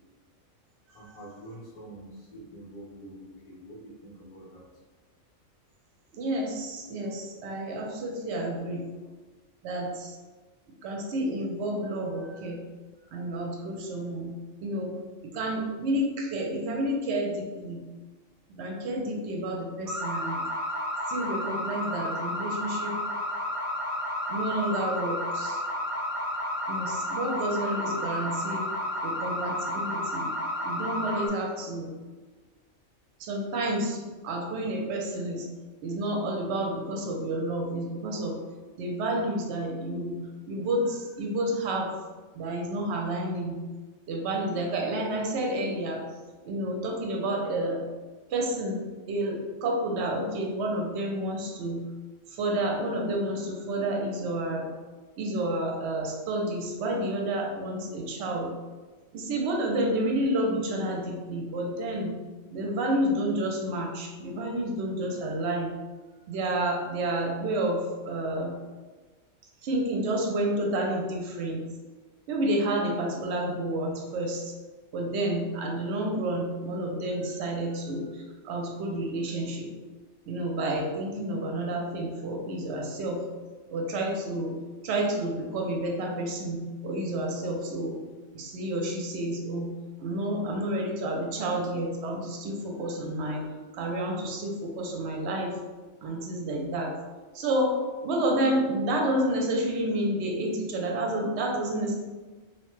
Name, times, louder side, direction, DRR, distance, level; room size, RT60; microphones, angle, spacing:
voice 1, 0.9-4.7, right 1 dB, 40° left, -6 dB, 0.6 m, -46 dB
voice 2, 6.1-8.9 9.6-10.2 10.7-12.6 13.1-14.9 15.2-17.8 18.5-20.4 21.1-23.0 24.3-25.6 26.7-28.7 29.0-30.3 30.6-32.0 33.2-35.5 35.8-38.4 38.8-40.2 40.5-42.0 42.3-43.6 44.1-46.1 46.4-47.8 48.3-51.8 52.3-54.7 55.2-58.5 59.1-62.1 62.5-65.8 66.3-68.6 69.6-71.7 72.3-74.5 74.9-79.7 80.3-83.2 83.7-84.6 84.8-88.0 88.3-89.7 90.0-95.6 96.0-97.0 97.3-101.9, right 1 dB, 65° right, 1 dB, 0.8 m, -30 dB
sound 1, 19.9-31.3, left 1 dB, ahead, 0.6 m, -31 dB
2.8 x 2.1 x 3.0 m, 1.3 s
omnidirectional pair, 1.4 m